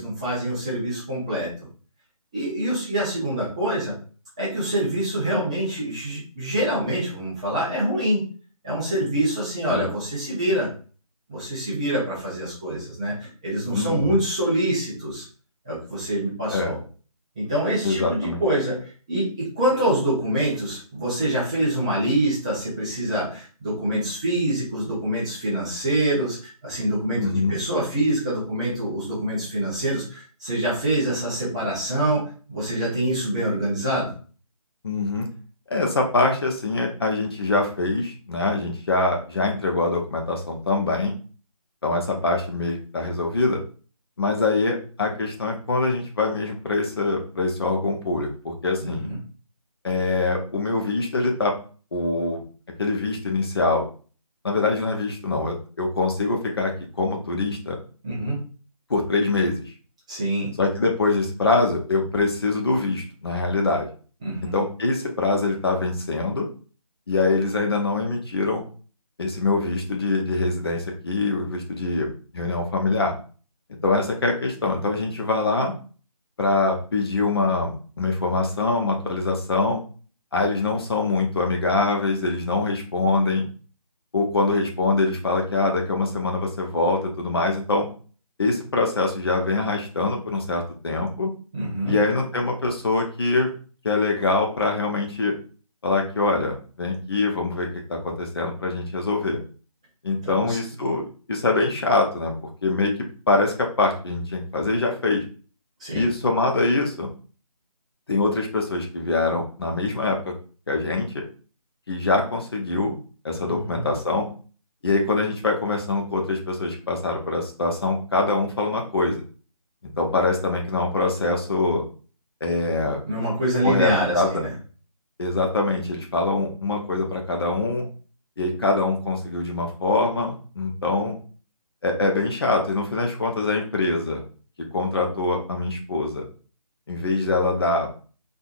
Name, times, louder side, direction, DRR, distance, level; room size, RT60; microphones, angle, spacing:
voice 1, 0.0-1.5 2.3-3.9 4.4-8.2 8.6-10.7 11.3-15.2 15.6-16.8 17.4-18.8 19.1-34.1 48.8-49.2 58.0-58.4 60.1-60.5 64.2-64.6 91.5-92.0 100.2-100.6 105.8-106.1 113.4-113.9 123.1-124.5, right 1 dB, 10° right, -9 dB, 0.6 m, -25 dB
voice 2, 13.7-14.2 16.5-16.7 17.8-18.4 27.2-27.6 34.8-35.3 35.7-41.1 41.8-43.6 44.2-49.1 49.8-51.6 51.9-52.4 52.8-53.8 54.4-56.7 57.0-57.8 58.9-59.6 60.6-63.9 64.5-66.5 67.1-68.6 69.2-73.1 73.8-75.7 76.4-79.8 80.3-83.5 84.1-87.9 88.4-91.3 91.9-93.5 93.8-95.4 95.8-99.4 100.0-102.3 102.6-103.0 103.3-105.2 105.9-107.1 108.1-110.3 110.7-111.2 111.9-112.9 113.2-114.3 114.8-119.2 119.8-121.8 122.4-123.0 123.6-124.4 125.2-127.9 128.4-131.2 131.8-134.2 134.7-136.2 136.9-137.9, left 3 dB, 40° left, 1 dB, 0.7 m, -24 dB
4.4 x 2.6 x 2.4 m, 0.38 s
figure-of-eight pair, 160°, 19 cm